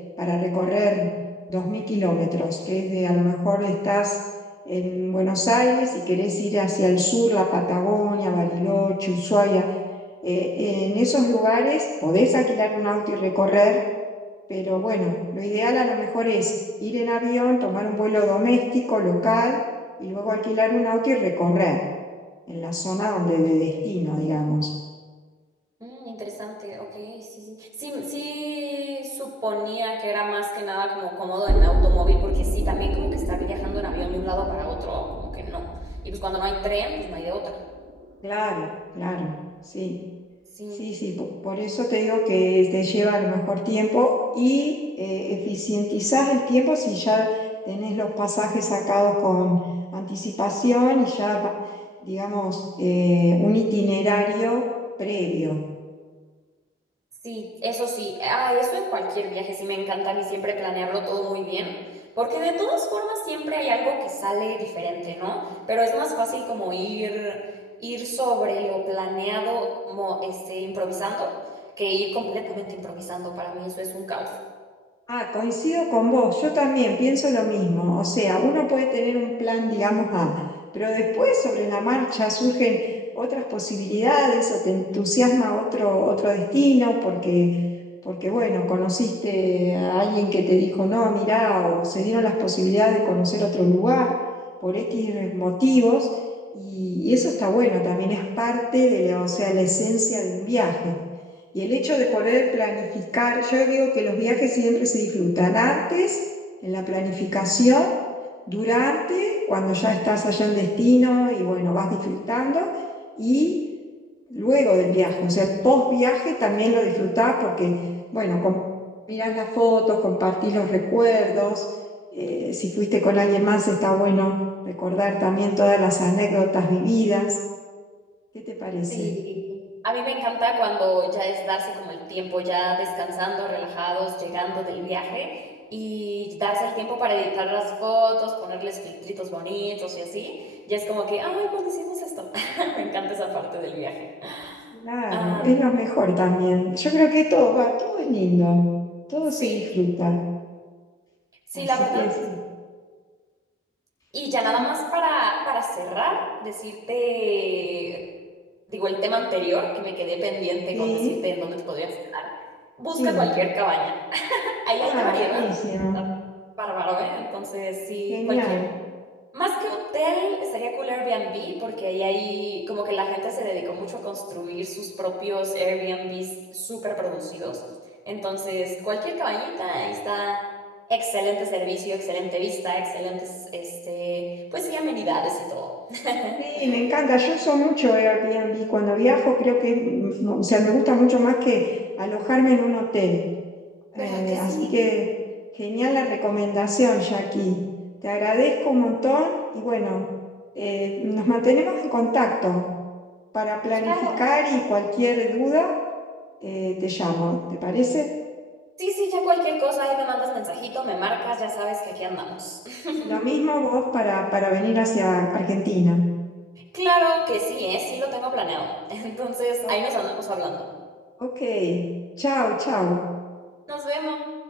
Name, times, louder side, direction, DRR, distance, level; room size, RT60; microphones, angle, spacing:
voice 1, 0.2-1.1 1.5-4.2 4.7-9.8 10.2-13.8 14.5-19.6 20.0-21.8 22.5-24.7 38.2-39.4 39.7-40.0 40.8-49.6 49.9-51.5 52.0-54.6 55.0-55.7 75.1-80.4 80.7-87.7 88.0-94.2 94.6-96.1 96.5-101.0 101.5-106.2 106.6-107.9 108.5-112.7 113.2-113.6 114.3-118.7 119.1-121.7 122.1-124.4 124.7-127.3 128.3-129.2 144.7-148.7 149.1-150.2 151.5-151.7 151.9-152.1 160.7-161.2 163.0-163.2 164.8-166.1 168.1-168.7 186.4-193.3 193.9-195.1 195.5-197.6 198.0-200.1 200.6-202.7 203.3-205.8 206.4-208.1 213.0-216.0 219.6-219.8 221.2-221.9 222.2-223.0, left 1 dB, 20° left, -1 dB, 2.1 m, -22 dB
voice 2, 25.8-35.7 36.0-37.6 40.6-40.8 57.2-67.4 67.8-71.3 71.8-74.3 102.1-102.3 128.9-144.7 145.1-145.4 149.4-149.6 150.0-150.2 151.5-152.0 154.1-158.0 158.7-162.3 162.8-165.4 165.9-166.0 166.6-168.6 169.3-177.6 178.1-180.4 180.9-184.2 184.5-186.8 193.9-194.7 203.8-204.2 208.8-213.3 216.7-220.6 223.7-224.2, right 1 dB, 20° right, -2 dB, 5.0 m, -27 dB
sound 1, 31.5-37.4 37.8-37.9, right 1 dB, 70° right, 2.1 m, -24 dB
29.5 x 21.5 x 4.5 m, 1.5 s
head